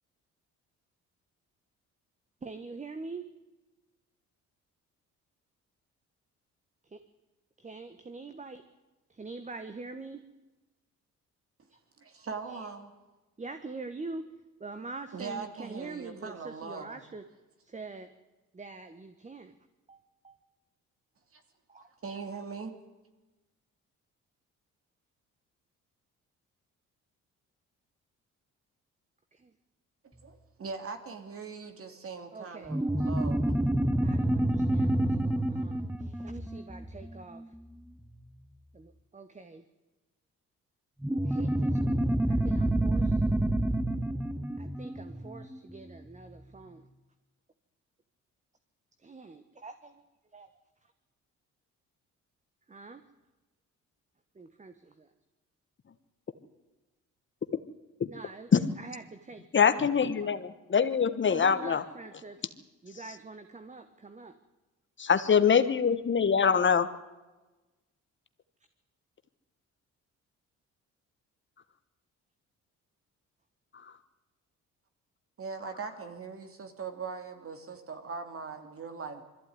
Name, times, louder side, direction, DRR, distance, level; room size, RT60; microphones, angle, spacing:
voice 1, 2.4-3.2 7.6-8.6 9.2-10.2 13.4-14.3 14.6-15.4 15.7-16.3 16.7-17.2 17.7-18.1 18.6-19.5 32.3-32.4 34.0-35.8 36.2-37.4 39.1-39.6 41.3-41.7 42.4-43.0 44.6-46.8 49.1-49.7 50.3-50.5 52.7-53.0 54.4-54.7 58.1-58.5 59.3-59.4 61.3-62.3 63.0-64.3, right 3 dB, 25° right, 9 dB, 1.3 m, -43 dB
voice 2, 12.0-12.9 14.9-17.0 21.3-21.4 21.8-22.7 30.2-33.6 75.4-79.2, right 5 dB, 45° right, 7 dB, 3.0 m, -41 dB
sound 1, 32.7-37.6 41.0-45.9, right 1 dB, 5° right, 1.1 m, -28 dB
voice 3, 59.5-61.8 65.0-66.9, left 6 dB, 40° left, 11 dB, 1.3 m, -24 dB
21.5 x 14.5 x 9.7 m, 1.1 s
cardioid pair, 90°, 30 cm